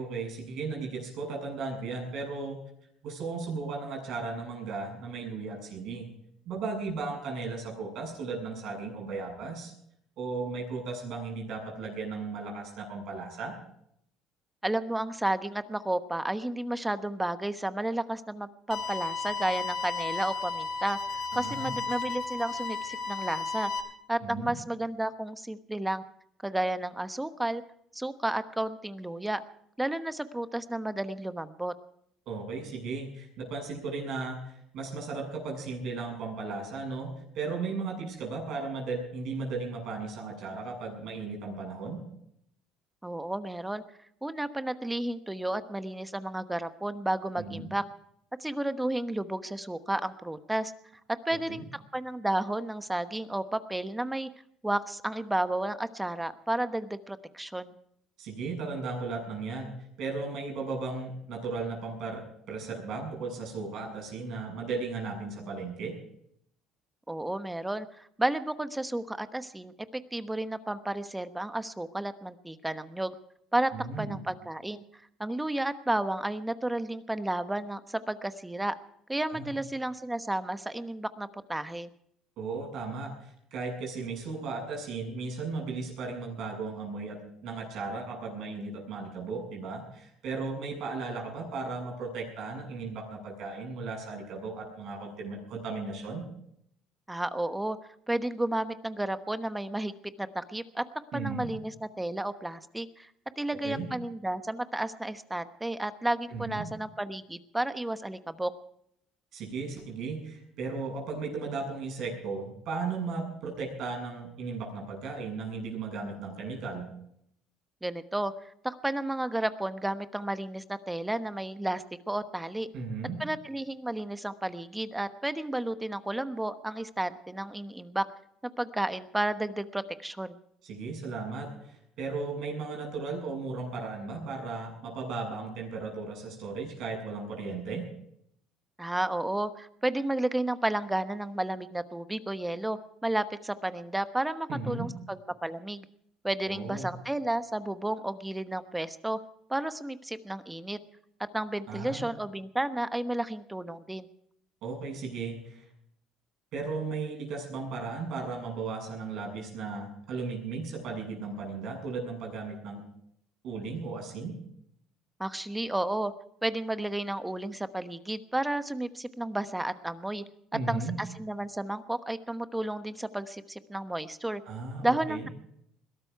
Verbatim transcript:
okey, sige nage-gets ko, tatandaan ko 'yan. Pero gusto kong subukan ng atsara ng mangga na may luya at sili. Babagay ba ang kanela sa prutas tulad ng saging o bayabas? O may prutas bang hindi dapat lagyan ng malakas na pampalasa? Alam mo ang saging at makopa ay hindi masyadong bagay sa malalakas na ma- pampalasa gaya ng kanela o paminta kasi mad- mabilis silang sumipsip ng lasa. At ang mas Mhm. maganda kung simple lang, kagaya ng asukal, suka at kaunting luya, lalo na sa prutas na madaling lumambot. Okey, sige. Napansin ko rin na mas masarap kapag simple lang ang pampalasa 'no? Pero may mga tips ka ba para mada hindi madaling mapanis ang atsara kapag mainit ang panahon? Oo, meron. Una, panatilihing tuyo at malinis ang mga garapon bago mag-imbak. Mhm. At siguraduhing lubog sa suka ang prutas. At pwede ring Okey. takpan ng dahon ng saging o papel na may wax ang ibabaw ng atsara para dagdag proteksyon. Sige, tatandaan ko lahat ng 'yan. Pero may iba pa bang natural na pamper-preserba bukod sa suka at asin na madaling hanapin sa palengke? Oo, meron. Bale bukod sa suka at asin, epektibo rin na pampareserba ang asukal at mantika ng nyog para takpan ng Hmm. pagkain. Ang luya at bawang ay natural ding panlaban ng, sa pagkasira, kaya madalas Ah. silang sinasama sa inimbak na putahe. Oo, tama. Kahit kasi may suka at asin, minsan mabilis pa ring magbago ang amoy at ng atsara kapag mainit at maalikabok, di ba? Pero may paalala ka ba para maprotektahan ang inimbak na pagkain mula sa alikabok at mga kontim- kontaminasyon? Ah, oo. Pwedeng gumamit ng garapon na may mahigpit na takip at takpan ng malinis Hmm. na tela o plastik at ilagay ang Okay. paninda sa mataas na estante at laging punasan ng Mhm. paligid para iwas alikabok. Sige, sige. Pero kapag may dumadapong insekto, paano maprotektahan ng inimbak na pagkain nang hindi gumagamit ng kemikal? Ganito, takpan ng mga garapon gamit ang malinis na tela na may lastiko o tali at Mhm. panatilihing malinis ang paligid at pwedeng balutin ng kulambo ang istante ng iniimbak na pagkain para dagdag proteksyon. Sige, salamat. Pero may mga natural o murang paraan ba para mapababa ang temperatura sa storage kahit walang kuryente? Ah, oo. Pwedeng maglagay ng palanggana ng malamig na tubig o yelo malapit sa paninda para makatulong sa Mhm. pagpapalamig. Pwede ring basang Oh. tela sa bubong o gilid ng pwesto para sumipsip ng init. At ang ventilasyon o Ah, bintana ay malaking tulong din. okay, sige. Pero may likas bang paraan para mabawasan ang labis na halumigmig sa paligid ng paninda tulad ng paggamit ng uling o asin? Actually, oo. Pwedeng maglagay ng uling sa paligid para sumipsip ng basa at amoy. At ang s- asin Mhm. naman sa mangkok ay tumutulong din sa pagsipsip ng moisture. Ah, Dahon ng okay.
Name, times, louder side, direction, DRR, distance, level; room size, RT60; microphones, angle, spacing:
voice 1, 0.0-2.6 3.0-6.1 6.5-9.7 10.2-13.5 21.3-21.7 24.2-24.5 32.3-42.0 47.4-47.6 51.3-51.6 58.2-59.7 60.0-65.9 73.7-74.2 79.3-79.5 82.4-96.2 101.1-101.5 103.5-103.9 106.3-106.7 109.3-116.9 122.7-123.2 130.6-137.8 144.5-144.9 146.4-146.9 151.7-152.1 154.6-155.6 156.5-162.8 163.4-164.3 170.5-171.0 174.5-175.3, right 4 dB, 65° right, 1 dB, 7.7 m, -36 dB
voice 2, 14.6-23.7 24.1-26.0 26.4-27.6 27.9-29.4 29.8-31.7 43.0-43.8 44.2-47.8 48.4-50.7 51.1-54.3 54.6-57.8 67.1-73.2 73.5-74.8 75.2-78.8 79.1-81.9 97.1-97.8 98.1-99.9 100.2-100.8 101.1-103.1 103.4-108.5 117.8-118.3 118.6-122.7 123.2-128.1 128.6-130.4 138.8-145.9 146.2-149.2 149.5-150.8 151.3-154.1 165.2-166.1 166.4-170.2 170.7-174.4 174.8-175.3, right 1 dB, 10° right, 11 dB, 1.1 m, -32 dB
sound 1, 18.7-23.8, left 4 dB, 65° left, 4.0 m, -34 dB
21.5 x 13.0 x 4.7 m, 0.71 s
supercardioid pair, 80°, 0 cm